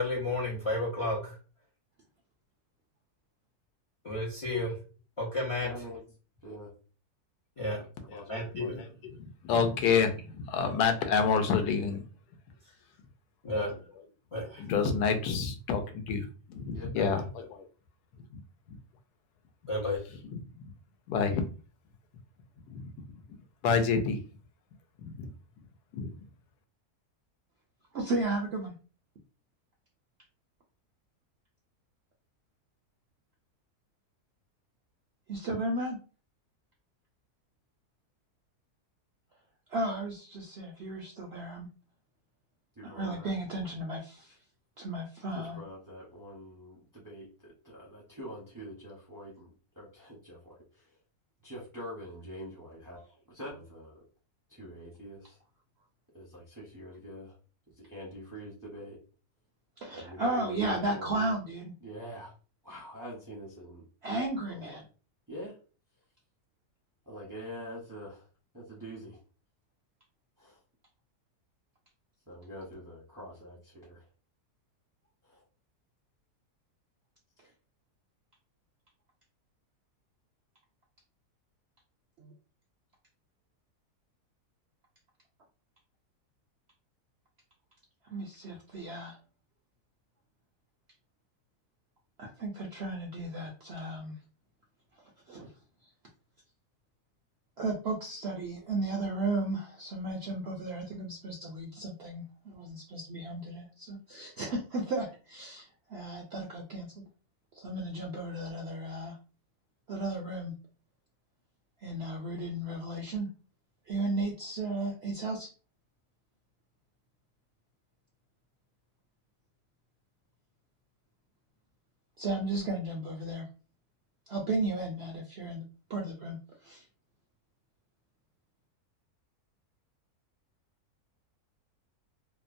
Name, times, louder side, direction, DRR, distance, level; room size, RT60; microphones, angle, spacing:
voice 1, 0.0-1.4 4.0-4.8 5.2-5.7 7.6-7.8 8.3-8.8 13.4-13.8 14.3-14.6 17.0-17.2 19.7-20.0, left 2 dB, 60° left, -4 dB, 0.3 m, -32 dB
voice 2, 5.6-6.0 6.4-6.7 8.1-8.5 16.7-16.9 42.8-43.3 45.3-51.0 51.4-54.0 54.5-55.4 56.1-57.4 57.8-59.0 59.9-61.3 61.8-62.3 62.6-63.9 64.5-64.8 65.3-65.6 67.1-68.3 68.5-69.2 70.4-70.6 72.3-74.1 75.2-75.4, equal, 25° right, -4 dB, 0.4 m, -45 dB
voice 3, 9.4-12.0 14.6-17.7 20.3-20.4 21.1-21.4 22.7-22.9 23.6-24.2 25.0-25.3 25.9-26.1, left 6 dB, 85° left, 7 dB, 1.1 m, -28 dB
voice 4, 27.9-28.7 35.3-36.0 39.7-41.7 42.8-44.3 44.8-45.6 59.8-61.7 64.0-64.8 82.2-82.3 88.1-89.2 92.2-94.1 95.3-95.5 97.6-107.0 107.5-109.2 109.9-110.5 111.8-113.3 113.9-115.5 122.2-123.4 124.3-125.6 125.9-126.4 126.6-126.8, right 2 dB, 70° right, 0 dB, 0.6 m, -34 dB
2.8 x 2.1 x 2.4 m, 0.36 s
omnidirectional pair, 1.7 m